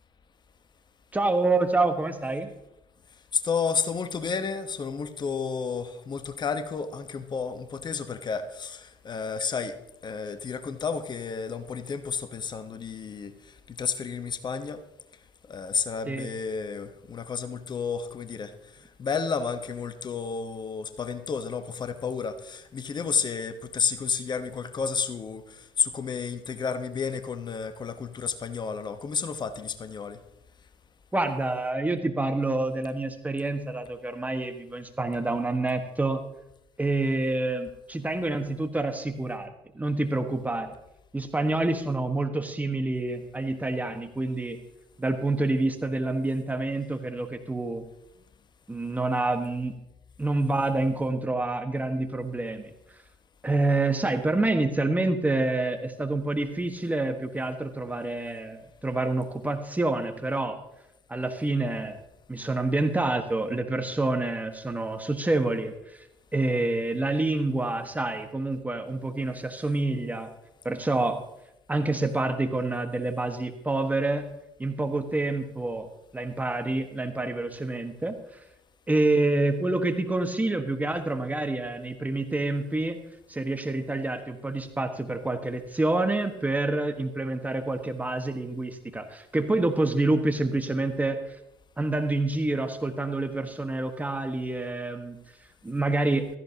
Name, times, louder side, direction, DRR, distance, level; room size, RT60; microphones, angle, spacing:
voice 1, 1.1-2.5 16.1-16.3 31.1-36.2 36.8-40.7 41.1-44.6 45.0-47.8 48.7-49.7 50.2-52.7 53.4-60.6 61.1-62.0 62.3-66.0 66.3-70.3 70.6-71.2 71.7-74.3 74.6-75.9 76.1-78.4 78.9-83.0 83.3-91.2 91.8-95.2 95.6-96.3, right 2 dB, 10° right, 7 dB, 1.4 m, -27 dB
voice 2, 3.3-9.7 10.0-13.3 13.7-14.8 15.5-18.5 19.0-30.2, left 6 dB, 35° left, 11 dB, 1.1 m, -31 dB
16.0 x 14.0 x 2.9 m, 0.88 s
hypercardioid pair, 55°, 12 cm